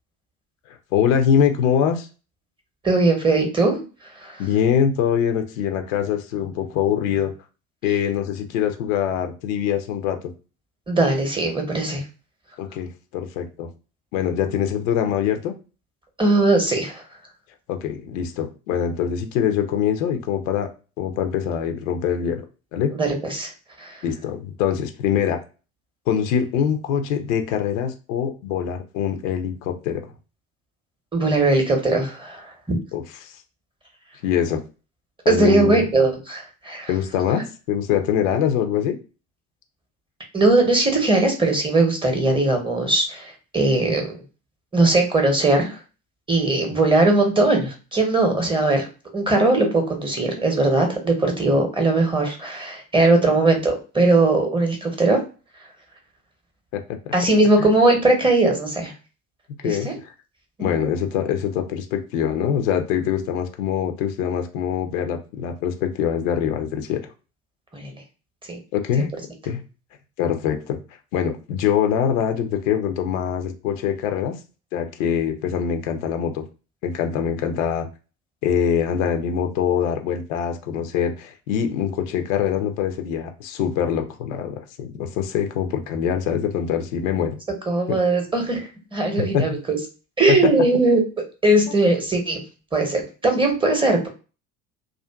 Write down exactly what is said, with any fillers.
Hola Jime, ¿cómo vas? ¿Todo bien, Fede? ¿Y tú? Bien, todo bien aquí en la casa, estuve un poco aburrido. Eh, no sé si quieras jugar trivias un rato. Dale, sí, me parece. Ok, perfecto. Bueno, ¿ya tienes el programa abierto? Ah, sí, Ok, listo. Bueno, entonces si quieres yo comienzo y como para, como para empezar a ir romper el hielo, ¿vale? dale pues. Listo. Entonces, primera, conducir un coche de carreras o volar un helicóptero. Volar en helicóptero. Uf, y eso. Estaría Mm, bueno. ¿te gusta más? ¿Te gustaría tener alas o algo así? No, no siento que hagas, pero sí me gustaría, digamos, eh, no sé, conocer y volar un montón. ¿Quién no? O sea, a ver, un carro lo puedo conducir, es verdad, deportivo, a lo mejor en otro momento, pero un helicóptero, así mismo como el paracaídas, no sé, Ok. ¿viste? Bueno, es otra, es otra perspectiva, ¿no? O sea, te, te gusta más como, te gusta más como ver la, la perspectiva desde arriba, desde el cielo. Ponele, sí, ¿Ok? cien por ciento. Ok. Perfecto. Bueno, yo la verdad, yo creo que de pronto más el coche de carreras, ya que pues a mí me encanta la moto. Me encanta, me encanta eh, andar en mi moto, dar vueltas, conocer. Y un coche de carreras me parecería súper loco, la verdad. Sí, no sé, como por cambiar, ¿sabes? De pronto a ver si me muero. Son como más aerodinámicos. Este, sí, puede ser. También puede ser.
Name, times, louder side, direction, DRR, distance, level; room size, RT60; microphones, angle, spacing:
voice 1, 0.9-2.1 4.4-7.3 7.8-10.2 12.6-13.7 14.1-15.5 17.7-20.7 21.0-22.4 22.7-22.9 24.0-25.4 26.1-30.0 32.9-33.3 34.2-34.6 35.2-35.8 36.9-39.0 56.7-57.0 57.6-57.7 59.6-60.1 60.6-67.0 68.7-69.1 69.4-69.6 70.2-70.8 71.1-74.3 74.7-76.4 76.8-77.9 78.4-87.4 87.9-88.0 89.3-89.5 90.3-90.5, left 8 dB, 70° left, 6 dB, 0.6 m, -23 dB
voice 2, 2.8-3.8 4.2-4.4 10.9-12.0 16.2-17.0 23.0-23.5 23.8-24.0 31.1-32.8 35.3-36.9 40.3-44.1 44.7-45.8 46.3-48.9 49.1-55.2 57.1-58.9 59.6-59.9 60.6-60.9 67.7-67.9 68.5-68.6 69.0-69.1 87.7-88.6 88.9-89.8 90.2-91.0 91.4-92.4 92.7-94.1, right 2 dB, 10° right, 3 dB, 0.8 m, -19 dB
2.4 x 2.4 x 2.3 m, 0.34 s
hypercardioid pair, 70°, 42 cm